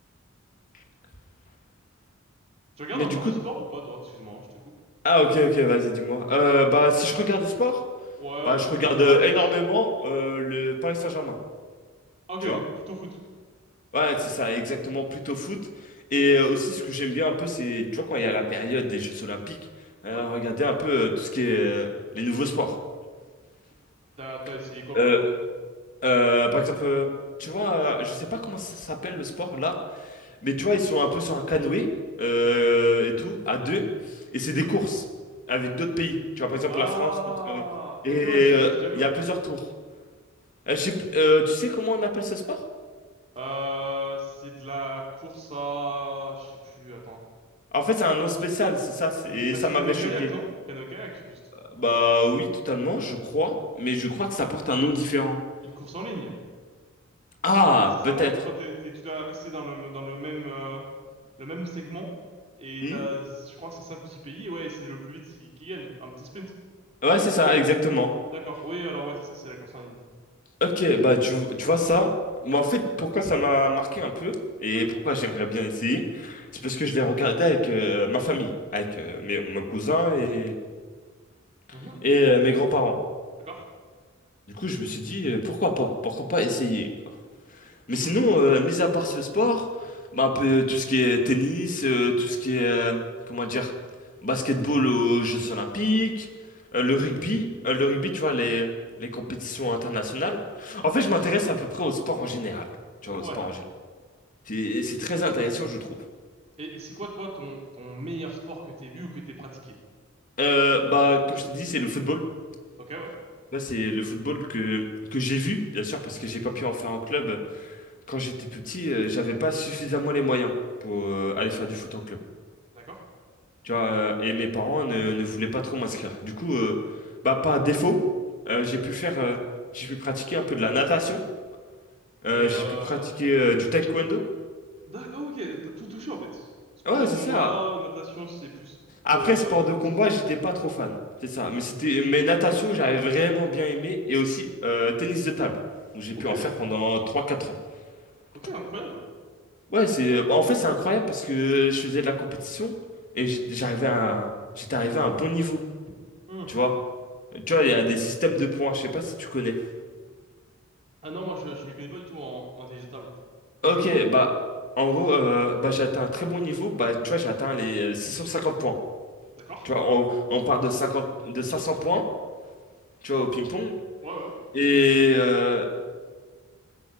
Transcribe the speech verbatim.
Tu regardes Mais un du peu coup, de sport ou pas, toi? Excuse-moi, je te coupe. ah ok, ok, vas-y, dis-moi. Euh, bah, si je regarde du sport, bah, Ouais, je regarde euh, énormément euh, le Paris Saint-Germain, ok, tu vois. plutôt foot. Ouais, c'est ça, exactement, plutôt foot. Et euh, aussi, ce que j'aime bien un peu, c'est, tu vois, quand il y a la période des Jeux Olympiques, euh, regarder un peu euh, tout ce qui est euh, les nouveaux sports. T'as t'as essayé quoi par exemple? Euh, euh, par exemple, euh, tu vois, euh, je sais pas comment ça s'appelle le sport là, mais tu vois, ils sont un peu sur un canoë euh, et tout, à deux, et c'est des courses avec d'autres pays. Tu vois, par exemple, la France contre. Ah! Ok, ouais, Et j'ai déjà, j'ai déjà euh, il y a vu. plusieurs tours. Euh, je sais plus- euh, tu sais comment on appelle ce sport? Euh, c'est de la course à... Je sais plus, attends. En fait, c'est un nom spécial, c'est ça, c'est- et Bah, ça c'est m'avait canoë-kayak, choqué. non? Canoë-kayak, juste. Bah oui, totalement, je crois, mais je crois que ça porte un nom différent. Une course en ligne. Ah, C'est ça, en fait, peut-être. toi, t'es t'es tout à resté dans le, dans le même, euh, le même segment, et Hmm. t'as, je crois que c'est cinq ou six pays, ouais, et c'est le plus vite qui, qui gagne, un petit sprint. Ouais, c'est ça, exactement. D'accord, oui, alors ouais, ça c'est la course en ligne. Ok, bah tu, tu vois ça, mais en fait, pourquoi ça m'a marqué un peu, et pourquoi j'aimerais bien essayer, c'est parce que je l'ai regardé avec euh, ma famille, avec euh, mes, mon cousin et, Mhm. et euh, mes grands-parents. D'accord? Du coup, je me suis dit, euh, pourquoi pas, pourquoi pas essayer. Mais sinon, euh, mis à part ce sport, bah, un peu tout ce qui est tennis, euh, tout ce qui est, euh, comment dire, basketball aux Jeux Olympiques, euh, le rugby, euh, le rugby, tu vois, les, les compétitions internationales. En fait, je m'intéresse à peu près au sport en général. Tu vois, au sport en Ouais. général. C'est c'est très intéressant, je trouve. Et c'est quoi, toi, ton, ton meilleur sport que t'aies vu ou que t'aies pratiqué? Euh, bah, comme je te dis, c'est le football. Ok, ouais. Là, c'est le football que, que j'ai vu, bien sûr, parce que j'ai pas pu en faire en club. Quand j'étais petit, euh, j'avais pas suffisamment les moyens pour euh, aller faire du foot en club. D'accord? Tu vois, euh, et mes parents ne, ne voulaient pas trop m'inscrire. Du coup, euh, bah, par défaut, euh, j'ai pu faire, euh, j'ai pu pratiquer un peu de la natation, euh, j'ai pu Euh... pratiquer euh, du taekwondo. D'accord, ok, t'as tout touché en fait. Ouais, Sport de c'est ça. combat, natation, c'est plus Après, euh, sport de combat, j'étais pas trop fan. C'est ça. Mais c'était, mais natation, j'avais vraiment bien aimé. Et aussi euh, tennis de table, où j'ai pu en faire ok, pendant trois quatre ans. ok, incroyable. Ouais, c'est, en fait, c'est incroyable parce que je faisais de la compétition et j'- j'arrivais à, j'étais arrivé à un bon niveau. Tu Hmm. vois? Tu vois, il y a des systèmes de points, je sais pas si tu connais. Ah non, moi je, je les connais pas du tout en, en digital. Ok, bah, en gros, euh, bah, j'ai atteint un très bon niveau. Bah, tu vois, j'ai atteint les six cent cinquante points. D'accord? Tu vois, on, on part de cinquante de cinq cents points, tu vois, au ping-pong. Ouais, ouais. Et, euh,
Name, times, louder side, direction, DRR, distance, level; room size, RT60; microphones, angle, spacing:
voice 1, 2.8-4.5 8.2-9.2 12.3-13.2 20.1-20.3 24.2-25.2 32.4-32.5 34.5-34.7 36.7-39.1 43.4-47.2 49.3-51.4 55.6-56.3 57.7-60.8 61.4-62.1 62.6-66.5 68.3-70.0 81.7-82.0 83.4-83.6 87.9-88.1 97.1-97.2 101.2-101.3 103.2-103.4 106.6-109.7 112.8-113.1 122.7-123.0 132.3-133.1 134.9-136.5 136.9-138.8 139.1-139.8 140.1-140.2 146.2-146.5 148.3-149.0 156.3-156.5 161.0-163.1 163.6-164.0 169.4-169.7 174.0-174.3, right 1 dB, 30° right, 0 dB, 3.5 m, -35 dB
voice 2, 5.0-7.8 8.4-11.3 12.4-12.6 13.9-15.6 16.1-19.6 20.0-22.7 24.9-25.2 26.0-27.1 27.4-29.7 30.0-31.9 32.2-33.8 34.3-35.0 35.5-37.1 37.5-37.6 38.0-39.7 40.7-42.6 47.7-50.3 51.5-55.4 57.4-58.3 62.8-63.0 67.0-68.1 70.6-72.1 72.4-80.5 82.0-82.9 84.5-86.9 87.9-93.0 93.3-93.7 94.2-96.3 96.7-98.7 99.0-102.7 103.0-103.5 104.5-105.8 110.4-112.2 113.5-114.8 115.1-117.8 118.1-120.5 120.8-122.2 123.6-126.8 127.2-128.0 128.5-129.4 129.7-131.2 132.2-134.2 136.8-137.5 139.0-141.0 141.2-145.5 145.9-147.5 149.7-152.7 153.1-154.3 154.6-155.6 156.5-156.7 157.3-159.5 163.6-164.3 164.8-168.7 169.6-172.0 173.0-173.7 174.5-175.7, left 2 dB, 40° left, 4 dB, 2.7 m, -24 dB
20.0 x 16.5 x 9.0 m, 1.5 s
head